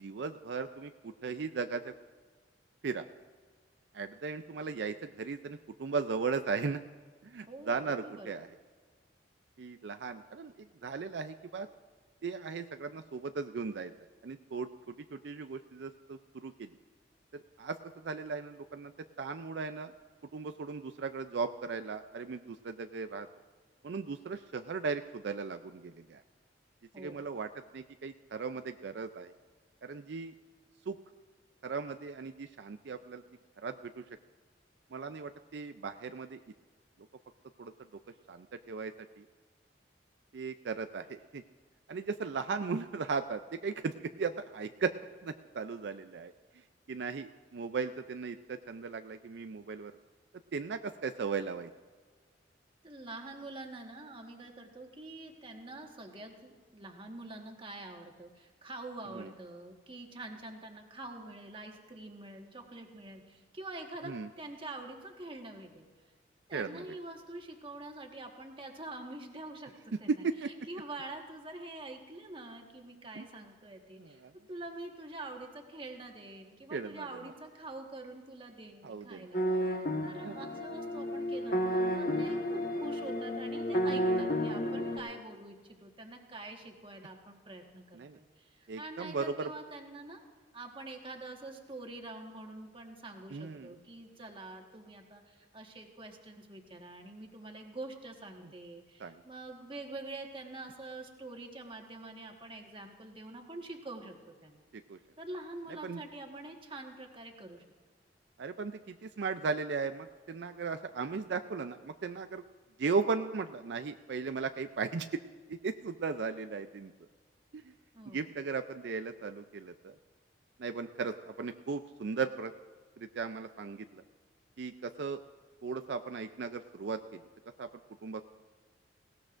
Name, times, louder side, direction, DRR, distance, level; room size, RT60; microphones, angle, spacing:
voice 1, 0.0-1.9 2.8-3.1 3.9-6.8 7.2-8.5 9.6-11.7 12.2-13.9 14.2-16.7 17.6-18.9 19.2-19.9 20.3-23.3 23.8-26.2 27.0-29.3 29.8-30.3 30.9-31.0 31.6-33.2 33.6-34.0 34.9-36.4 37.6-37.7 38.3-39.2 40.3-41.4 41.9-44.9 45.2-46.3 46.9-49.9 50.5-51.7 59.1-59.3 64.0-64.3 66.5-66.8 70.1-70.5 73.1-73.3 74.0-74.3 76.7-77.1 78.8-79.3 80.2-80.5 87.9-88.2 88.7-89.5 93.3-93.8 99.0-99.2 104.7-105.0 105.8-106.0 108.4-112.4 112.8-115.2 115.5-116.9 117.5-117.7 118.1-120.0 120.6-122.5 123.0-124.0 124.6-125.2 125.6-127.2 127.6-127.7 128.0-128.2, right 4 dB, 70° right, 8 dB, 0.4 m, -37 dB
voice 2, 7.5-8.5 26.9-27.3 52.8-65.9 66.5-70.1 70.7-74.2 74.5-90.2 90.5-104.1 104.4-104.6 105.2-107.6 117.9-118.2, right 2 dB, 30° right, 2 dB, 1.5 m, -46 dB
sound 1, 79.3-85.0, equal, 55° left, 1.4 m, -32 dB
19.5 x 17.5 x 2.5 m, 1.5 s
head